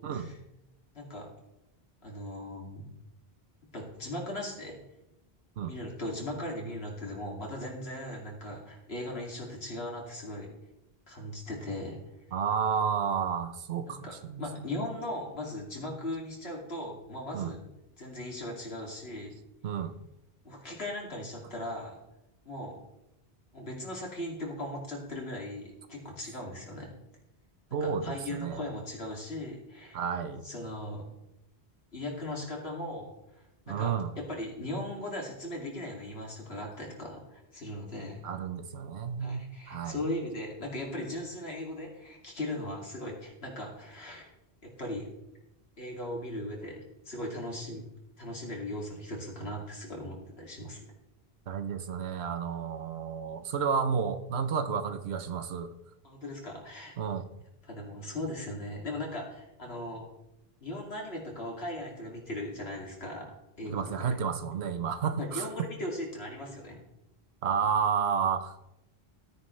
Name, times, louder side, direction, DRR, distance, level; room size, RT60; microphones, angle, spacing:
voice 1, 0.9-1.3 2.0-2.9 3.7-4.8 5.6-10.5 11.1-12.0 13.9-17.6 18.0-19.3 20.4-22.0 22.4-22.8 23.5-26.9 27.8-30.0 30.4-31.0 31.9-33.1 33.7-33.9 34.3-38.2 39.2-44.3 44.6-45.1 45.8-47.8 48.2-50.8 56.0-57.0 57.7-60.0 60.6-63.8 65.2-66.8, left 1 dB, 80° left, -1 dB, 2.9 m, -38 dB
voice 2, 12.3-14.4 17.3-17.5 19.6-19.9 27.7-28.7 29.9-30.5 33.7-34.1 38.2-40.0 51.5-55.7 57.0-57.3 63.6-65.5 67.4-68.5, right 6 dB, 85° right, 10 dB, 1.1 m, -31 dB
13.5 x 9.6 x 3.3 m, 0.91 s
omnidirectional pair, 1.0 m